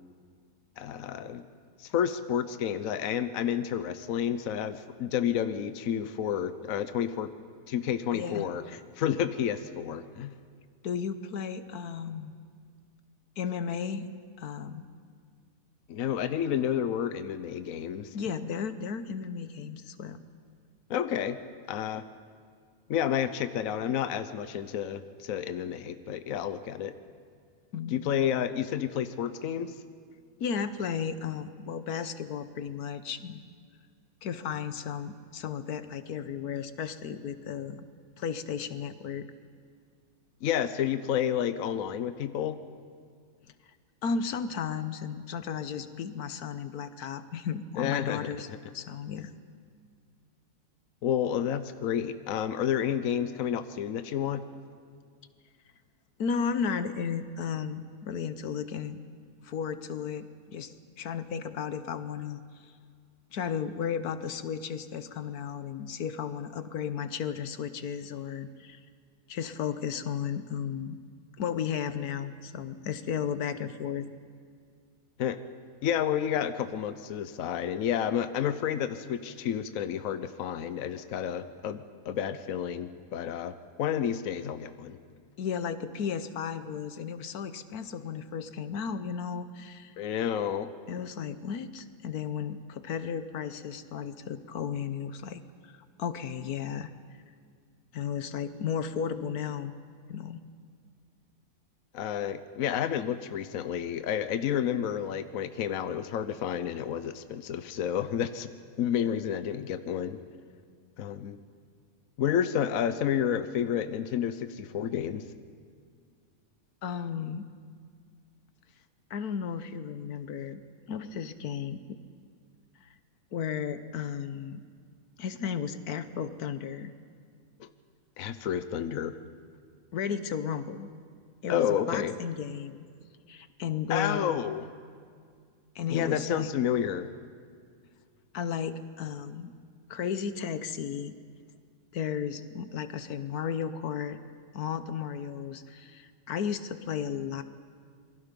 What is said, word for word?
uh, for sports games, I, I am I'm into wrestling, so I have W W E two for uh, twenty-four two K Yeah. twenty-four for the P S four. Do you play um, M M A? Um, No, I didn't even know there were M M A games. yeah, there there are M M A games as well. Okay. Uh, yeah, I might have to check that out. I'm not as much into to M M A, but yeah, I'll look at it. Do you Mhm. play? Uh, you said you play sports games? Yeah, I play um, well basketball pretty much. Can find some some of that like everywhere, especially with the PlayStation Network. Yeah. So do you play like online with people? Um, sometimes, and sometimes I just beat my son in blacktop or my daughters. So yeah. Well, that's great. Um, are there any games coming out soon that you want? No, I'm not in, um, really into looking forward to it. Just trying to think about if I want to try to worry about the switches that's coming out and see if I want to upgrade my children's switches or just focus on um, what we have now. So it's still a back and forth. Yeah, well, you got a couple months to decide, and yeah, I'm I'm afraid that the Switch two is going to be hard to find. I just got a, a a bad feeling, but uh, one of these days I'll get one. Yeah, like the P S five was, and it was so expensive when it first came out, you know. I know. It was like, what? And then when competitive prices started to go in, it was like, okay, yeah. Now it's like more affordable now, you know. Uh, yeah, I haven't looked recently. I, I do remember like when it came out, it was hard to find and it was expensive. So that's the main reason I didn't get one. Um, what are some, uh, some of your favorite Nintendo sixty-four games? Um, I don't know if you remember, what was this game where um his name was Afro Thunder, Afro Thunder. Ready to Rumble. It was a Oh, boxing okay. game, and then Oh, and it yeah, that was sounds like familiar. I like um Crazy Taxi. There's like I said, Mario Kart, all the Marios. I used to play a lot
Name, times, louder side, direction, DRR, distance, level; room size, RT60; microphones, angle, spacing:
voice 1, 0.8-1.5 1.8-7.3 7.7-10.3 15.9-18.1 20.9-21.4 21.7-22.0 22.9-26.9 27.9-29.7 40.4-42.6 47.8-48.2 48.5-48.6 51.0-54.4 75.2-75.4 75.8-85.0 90.0-90.7 101.9-108.5 108.8-110.2 111.0-111.4 112.2-115.2 127.6-127.7 128.2-129.2 131.5-132.1 133.9-134.7 135.9-137.1, left 9 dB, 70° left, 11 dB, 1.2 m, -30 dB
voice 2, 8.1-8.4 10.8-12.4 13.4-14.1 14.4-14.8 18.1-20.2 27.7-27.9 30.4-33.4 34.2-37.8 38.2-39.3 44.0-48.5 48.7-49.3 56.2-59.0 59.4-60.7 61.0-62.7 63.3-68.8 69.3-71.0 71.4-74.1 85.4-90.0 90.9-96.9 97.9-99.7 100.1-100.4 116.8-117.4 119.1-120.6 120.9-122.0 122.8-122.9 123.3-124.6 125.2-126.9 129.9-130.9 131.4-132.8 133.3-134.4 135.7-136.5 138.3-139.5 139.9-141.1 141.9-144.2 144.5-147.4, left 7 dB, 85° left, 11 dB, 1.4 m, -34 dB
27.5 x 22.5 x 5.3 m, 2.1 s
omnidirectional pair, 1.6 m